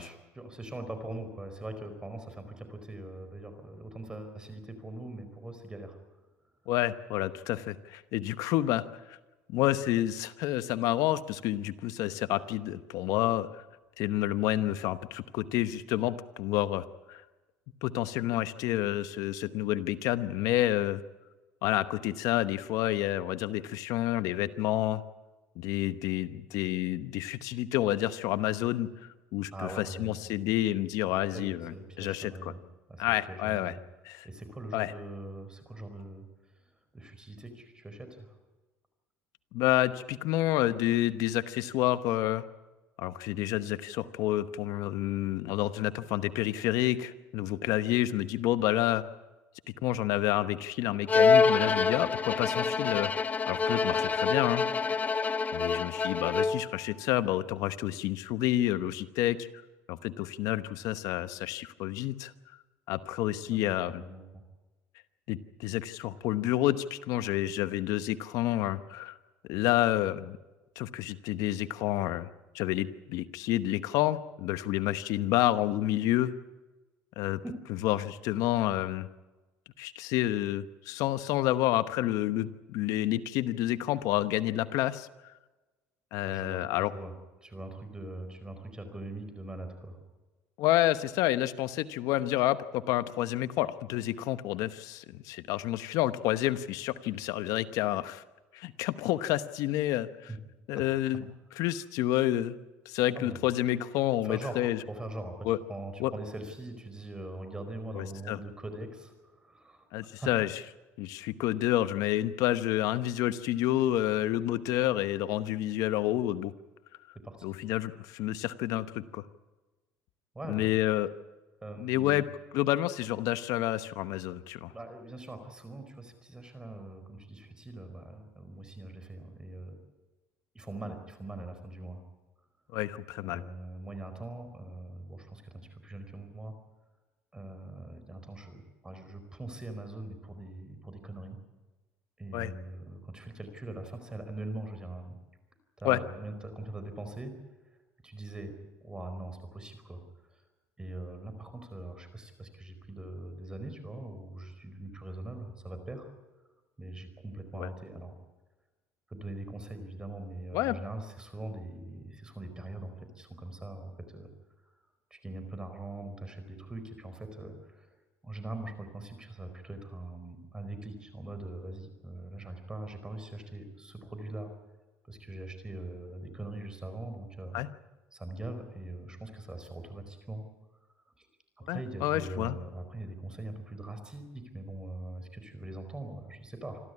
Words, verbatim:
sûr, c'est chiant et pas pour nous, quoi. C'est vrai que par moments, ça fait un peu capoter, heu, d'ailleurs, heu, autant de facilité pour nous, mais pour eux, c'est galère. Ouais, voilà, tout à fait et du coup, bah, moi, c'est ça ça m'arrange parce que du coup, c'est assez rapide pour moi. C'est le le moyen de me faire un peu de sous de côté justement pour pouvoir, heu, potentiellement acheter, heu, ce cette nouvelle bécane mais heu, voilà, à côté de ça, des fois, il y a, on va dire, des cautions, des vêtements, des des des des futilités, on va dire, sur Amazon où je peux Ah ouais, facilement céder et me dire: ouais, «Vas-y, heu, c'est piège ça, j'achète», ouais. quoi. Ah, c'est Ouais, piège, ouais. ouais, ouais. Et c'est quoi le genre Ouais. de c'est quoi le genre de de futilité que tu tu achètes? Bah, typiquement, heu, des des accessoires, heu, alors que j'ai déjà des accessoires pour, heu, pour mon, mmh, mon ordinateur, enfin des périphériques, nouveau clavier, je me dis: «Bon, bah, là», typiquement, j'en avais un avec fil, un mécanique, mais là, je me dis: «Ah, pourquoi pas sans fil?» heu, alors que l'autre marchait très bien, hein et je me suis dit: «Bah, vas-y, je rachète ça, bah, autant racheter aussi une souris, heu, Logitech». En fait, au final, tout ça, ça ça chiffre vite. Après aussi, il y a Totalement. des des accessoires pour le bureau, typiquement, j'avais j'avais deux écrans, heu, là, heu, sauf que c'était des écrans, heu, j'avais les les pieds de l'écran, bah, je voulais m'acheter une barre en au milieu, heu, pour pouvoir justement, hem, fixer, heu, sans sans avoir après le le les les pieds des deux écrans pour, heu, gagner de la place. Je Heu, vois, je alors vois. Tu veux un truc de tu veux un truc ergonomique de malade, quoi. Ouais, c'est ça et là, je pensais, tu vois, à me dire: «Ah, pourquoi pas un troisième écran?» alors deux écrans pour dev, c'est c'est largement suffisant. Le troisième, je suis sûr qu'il ne servirait qu'à qu'à procrastiner, heu heu, plus, tu vois? Heu, c'est vrai Ah que le mais troisième écran, pour on faire genre, mettrait quoi, j pour faire genre. Après tu ouais, prends tu ouais, prends les selfies et tu dis, heu: «Regardez-moi ouais, dans c'est mon monde ça. de codex». Ah, c'est ça, je je suis codeur, je mets une page, heu, un Visual Studio, heu, le moteur et le rendu visuel en haut, bon, C'est parti. au final, je je me sers que d'un truc, quoi. Ouais, Mais heu, mais ouais, hem globalement, c'est ce genre d'achat-là sur Amazon, tu vois? Bah, bien sûr, après souvent, tu vois, ces petits achats-là, heu, comme tu dis futiles, heu, bah, moi aussi, hein, je l'ai fait, hein et heu, ils font mal, ils font mal à la fin du mois. Ouais, ils font très mal. Heu, moi, il y a un temps, heu, bon, je pense que tu es un petit peu plus jeune que moi, heu, il y a un temps, je ah, je je ponçais Amazon, mais pour des pour des conneries et Ouais, heu, quand tu fais le calcul à la fin, tu sais, annuellement, je veux dire, hein, tu as ouais, combien tu combien tu as dépensé et tu disais: «Waouh, non, c'est pas possible, quoi». Et heu, là, par contre, heu, alors je sais pas si c'est parce que j'ai pris de des années, tu vois? Ou je suis devenu plus raisonnable, ça va de pair, mais j'ai complètement ouais. arrêté. Alors, je peux te donner des conseils évidemment, mais heu, en Ouais, général, c'est souvent des c'est souvent des périodes, en fait, qui sont comme ça. En fait, heu, tu gagnes un peu d'argent, donc tu achètes des trucs et puis, en fait, heu, en général, moi, je pars du principe que ça va plutôt être un un déclic en mode, heu: «Vas-y, heu, là, j'arrive pas, j'ai pas réussi à acheter ce produit-là parce que j'ai acheté, heu, des conneries juste avant, donc heu, ouais, ça me gave» et heu, je pense que ça va se faire automatiquement. ouais, Après, il y a ouais, ouais, des, je heu, vois. après il y a des conseils un peu plus drastiques, mais bon, heu, est-ce que tu veux les entendre? Je sais pas.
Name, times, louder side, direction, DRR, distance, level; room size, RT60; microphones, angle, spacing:
voice 1, 0.0-6.0 29.5-30.2 31.1-32.6 32.9-33.8 34.2-38.4 63.2-64.4 77.4-77.5 86.2-87.1 87.4-90.0 100.3-100.4 100.8-100.9 103.1-103.4 104.2-104.6 104.9-110.3 117.1-117.4 120.3-120.7 121.6-122.3 124.7-129.8 130.5-132.0 133.2-136.5 137.3-141.4 142.2-145.2 145.8-147.3 148.0-148.5 148.8-150.0 150.3-150.4 150.8-156.1 156.8-158.1 159.1-164.3 165.1-167.9 168.2-174.5 175.1-177.6 178.1-180.4 181.2-181.3 181.7-186.8, right 2 dB, 15° right, 8 dB, 4.7 m, -42 dB
voice 2, 6.7-9.2 9.5-13.6 14.0-17.2 17.8-21.0 21.6-25.0 25.6-28.9 29.3-32.3 33.0-33.7 34.0-34.3 34.7-34.9 39.5-42.4 43.0-49.0 49.8-53.1 53.5-54.6 55.5-59.5 59.9-62.3 62.9-64.0 65.3-69.2 69.5-70.4 70.8-72.3 72.5-76.3 77.2-77.4 77.8-79.1 79.8-85.1 86.1-86.9 90.6-98.2 98.5-100.1 100.7-101.3 101.6-102.6 102.8-104.8 105.4-105.6 106.0-106.1 107.9-108.4 109.9-110.5 111.0-116.5 117.4-119.2 120.5-121.1 121.8-122.3 122.5-124.7 132.7-133.4 142.3-142.5 145.8-146.0 157.5-157.7 160.5-160.8 177.5-177.7 181.7-182.6, left 14 dB, 75° left, 12 dB, 1.0 m, -29 dB
Bowed string instrument, 51.1-56.8, left 5 dB, 25° left, 0.7 m, -26 dB
26.5 x 13.0 x 9.8 m, 1.2 s
supercardioid pair, 100°, 6 cm